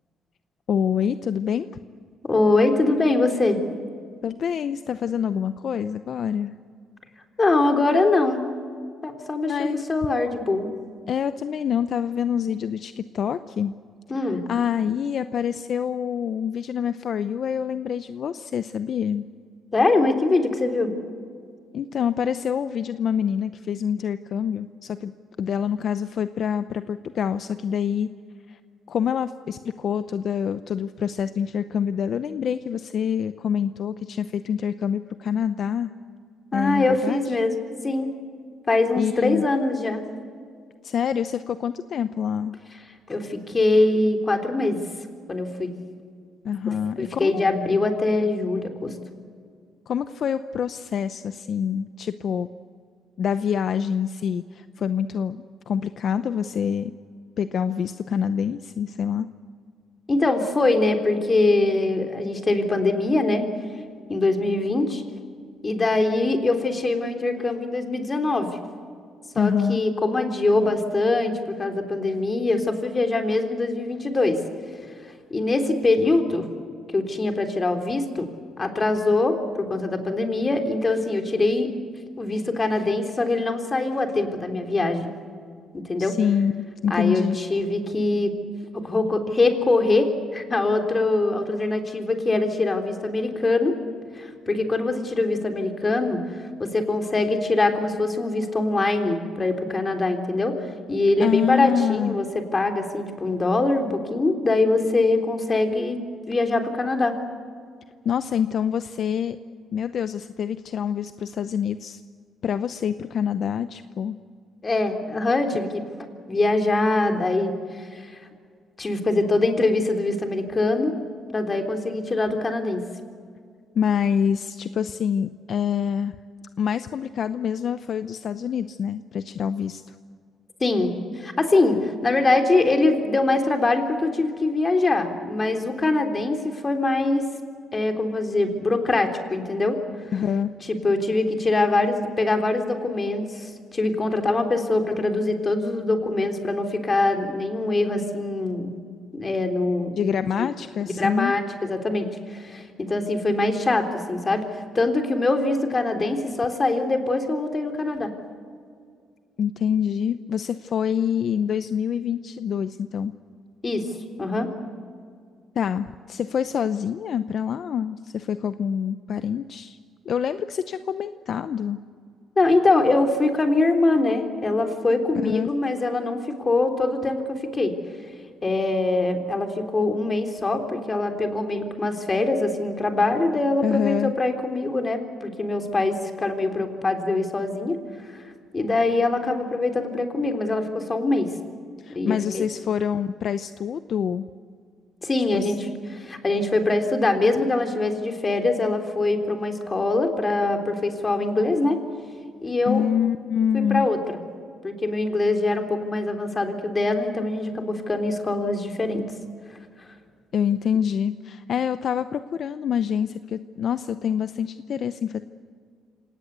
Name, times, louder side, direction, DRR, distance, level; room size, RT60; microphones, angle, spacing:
voice 1, 0.7-1.7 4.2-6.5 9.5-9.8 11.1-13.7 14.3-19.2 21.7-25.1 25.4-28.1 28.5-28.6 28.9-35.9 36.5-37.2 38.9-39.5 40.8-42.5 46.4-47.4 49.9-52.5 53.2-55.4 55.7-56.9 57.4-59.3 69.3-69.8 86.0-87.4 101.2-102.2 108.0-109.4 109.7-112.0 112.4-114.2 123.7-126.2 126.6-129.9 140.1-140.5 150.0-151.4 159.4-163.1 165.6-169.8 170.1-171.8 175.2-175.5 183.6-184.1 191.8-194.3 195.3-195.5 202.7-203.9 210.3-215.2, left 8 dB, 60° left, 11 dB, 0.7 m, -26 dB
voice 2, 2.2-3.6 7.4-8.4 9.0-10.7 14.1-14.4 19.7-20.9 36.5-37.5 37.8-38.1 38.7-40.0 43.1-44.8 45.3-45.7 47.0-48.9 60.1-63.5 64.1-65.0 65.6-68.5 69.4-74.4 75.3-76.5 76.9-78.3 78.6-81.7 82.2-85.1 85.9-86.2 86.9-88.3 88.7-93.7 94.1-100.5 100.9-102.3 102.5-106.0 106.3-107.1 114.6-115.8 116.3-117.5 117.9-118.1 118.8-120.9 121.3-122.8 130.6-137.3 137.7-139.8 140.8-148.8 149.1-149.9 150.4-150.5 150.8-158.1 163.6-163.8 164.2-164.5 172.4-177.7 178.4-187.8 188.1-188.2 188.5-191.3 191.9-192.4 195.0-201.8 202.4-202.8 203.5-204.2 204.6-209.0, left 2 dB, 30° left, 5 dB, 3.5 m, -23 dB
26.0 x 18.5 x 8.2 m, 2.1 s
cardioid pair, 90°, 0 cm